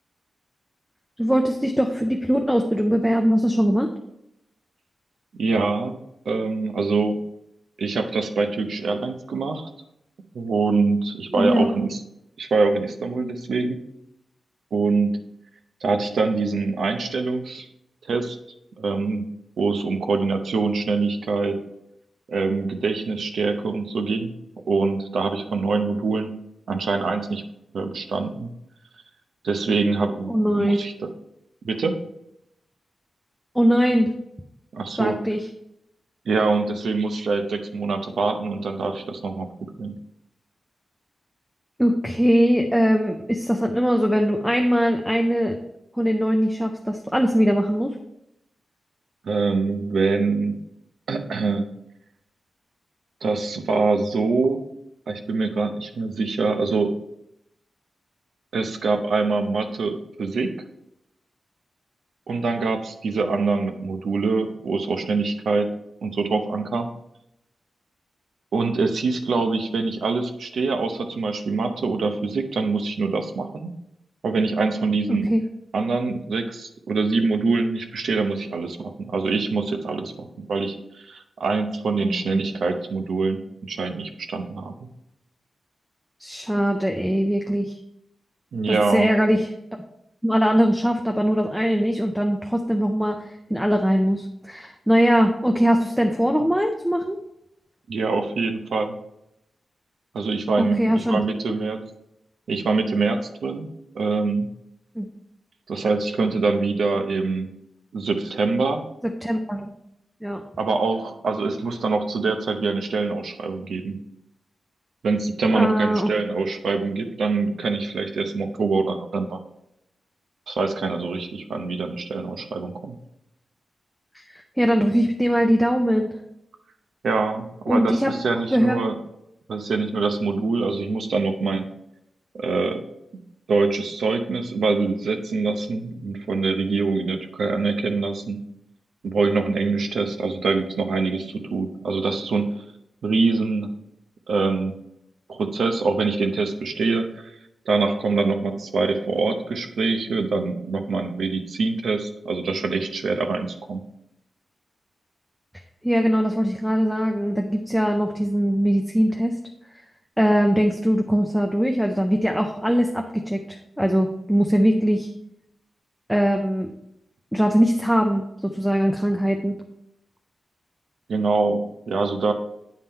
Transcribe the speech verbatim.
Du wolltest dich doch für die Pilotenausbildung bewerben. Hast du das schon gemacht? Ja, ähm, also ich habe das bei Turkish Airlines gemacht und ich war ja auch Ja. in, Is- ich war ja auch in Istanbul deswegen. Und da hatte ich dann diesen Einstellungstest, ähm, wo es um Koordination, Schnelligkeit, ähm, Gedächtnisstärke und so ging. Und da habe ich von neun Modulen anscheinend eins nicht äh, bestanden. Deswegen hab, Oh muss nein. ich da, bitte? Oh nein, Ach frag so. dich. Ja, und deswegen muss ich da jetzt sechs Monate warten und dann darf ich das nochmal probieren. Okay, ähm, ist das dann immer so, wenn du einmal eine von den neun nicht schaffst, dass du alles wieder machen musst? Ähm, wenn das war so, ich bin mir gerade nicht mehr sicher. Also es gab einmal Mathe, Physik und dann gab es diese anderen Module, wo es auf Schnelligkeit und so drauf ankam. Und es hieß, glaube ich, wenn ich alles bestehe, außer zum Beispiel Mathe oder Physik, dann muss ich nur das machen. Aber wenn ich eins von diesen Okay. anderen sechs oder sieben Modulen nicht bestehe, dann muss ich alles machen. Also ich muss jetzt alles machen, weil ich eins von den Schnelligkeitsmodulen anscheinend nicht bestanden habe. Schade, ey, wirklich. Das ist sehr Ja, ärgerlich, dass man alle anderen schafft, aber nur das eine nicht und dann trotzdem nochmal in alle rein muss. Naja, okay, hast du es denn vor, nochmal zu machen? ja, auf jeden Fall. Also ich war Okay, im, hast ich war schon. Mitte März, ich war Mitte März drin. Ähm, das heißt, ich könnte dann wieder im September. September. Ja. Aber auch, also es muss dann auch zu der Zeit wieder eine Stellenausschreibung geben. Wenn es im September noch keine Ah, okay. Stellenausschreibung gibt, dann kann ich vielleicht erst im Oktober oder November. Das weiß keiner so richtig, wann wieder eine Stellenausschreibung kommt. Ja, dann drücke ich dir mal die Daumen. Ja, aber Und ich das ist ja habe nicht gehört, nur, das ist ja nicht nur das Modul, also ich muss dann noch mein äh, deutsches Zeugnis übersetzen lassen und von der Regierung in der Türkei anerkennen lassen. Dann brauche ich noch einen Englischtest, also da gibt es noch einiges zu tun. Also das ist so ein riesen ähm, Prozess, auch wenn ich den Test bestehe. Danach kommen dann nochmal zwei Vor-Ort-Gespräche, dann nochmal ein Medizintest. Also das ist schon echt schwer, da reinzukommen. ja genau, das wollte ich gerade sagen. Da gibt es ja noch diesen Medizintest. Ähm, denkst du, du kommst da durch? Also da wird ja auch alles abgecheckt. Also du musst ja wirklich, ähm, du darfst ja nichts haben, sozusagen an Krankheiten. Genau, ja, also da.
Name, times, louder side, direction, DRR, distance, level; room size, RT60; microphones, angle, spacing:
voice 1, 1.2-3.9 11.3-11.7 30.3-30.8 33.6-34.1 35.0-35.4 41.8-45.6 46.0-47.9 75.1-75.4 82.0-82.4 86.2-87.8 88.7-89.5 90.2-93.2 93.5-97.2 100.6-101.2 105.0-105.1 109.0-109.7 110.2-110.4 115.5-116.1 124.1-126.1 127.7-128.1 128.5-128.8 155.8-159.3 160.2-165.1 166.1-166.7 167.3-169.6, equal, ahead, 3 dB, 0.4 m, -21 dB
voice 2, 5.3-6.0 6.2-7.2 7.8-9.7 10.3-12.0 12.4-13.8 14.7-15.2 15.8-17.7 18.0-18.4 18.8-19.3 19.6-21.6 22.3-24.3 24.7-26.3 26.7-27.4 27.7-28.5 29.4-31.1 31.6-32.0 34.7-35.2 36.3-39.5 39.8-40.0 49.2-50.6 51.1-51.7 53.2-54.6 55.1-56.9 58.5-60.5 62.3-65.7 66.0-66.9 68.5-73.7 74.2-75.3 75.7-84.9 88.5-89.1 97.9-99.0 100.1-101.8 102.5-103.7 103.9-104.5 105.7-107.5 107.9-108.8 110.6-114.0 115.0-119.4 120.5-123.0 127.0-128.9 129.5-131.7 132.3-132.8 133.5-138.4 139.0-142.5 143.0-143.7 144.3-144.7 145.3-147.3 147.7-153.8 171.1-172.3, right 4 dB, 75° right, 7 dB, 0.8 m, -24 dB
9.3 x 3.7 x 4.3 m, 0.83 s
wide cardioid pair, 170°, 0 cm